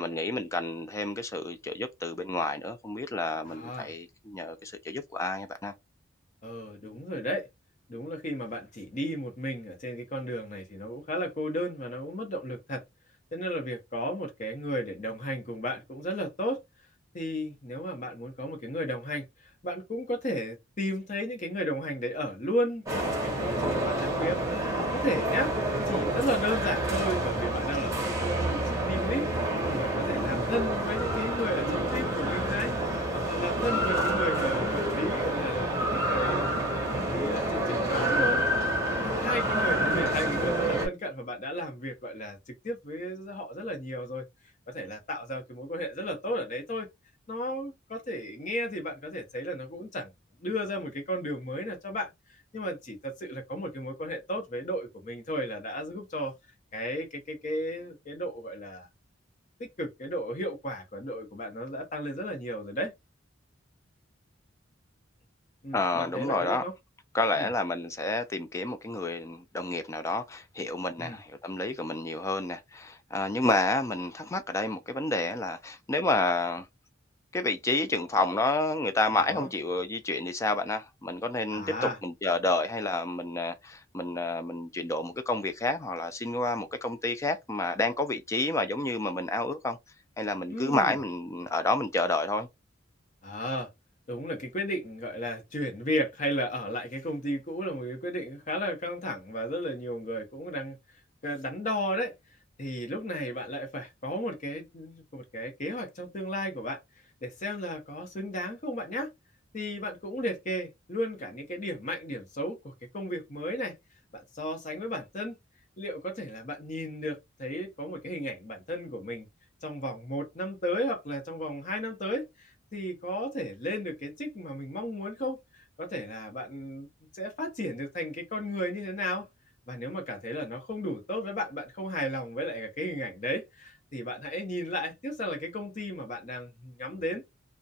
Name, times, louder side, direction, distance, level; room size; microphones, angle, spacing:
voice 1, 0.0-5.7 65.7-66.6 67.1-76.7 77.3-89.8 90.2-92.5, left 2 dB, 15° left, 0.3 m, -30 dB
voice 2, 3.4-3.9 6.4-7.5 7.9-12.8 13.3-16.6 17.1-25.5 25.9-36.5 36.9-38.4 38.8-44.2 44.7-46.9 47.3-50.1 50.4-52.1 52.5-56.3 56.7-58.9 59.6-62.9 65.6-66.7 67.4-67.5 71.0-71.2 79.1-79.5 81.5-82.0 90.5-91.0 93.2-93.7 94.1-100.8 101.2-102.1 102.6-106.8 107.2-109.1 109.5-113.7 114.1-115.3 115.8-119.3 119.6-125.4 125.8-126.9 127.1-129.3 129.7-137.2, equal, 40° left, 0.7 m, -34 dB
sound 1, 22.9-40.9, right 1 dB, 15° right, 0.7 m, -28 dB
2.3 x 2.1 x 2.6 m
head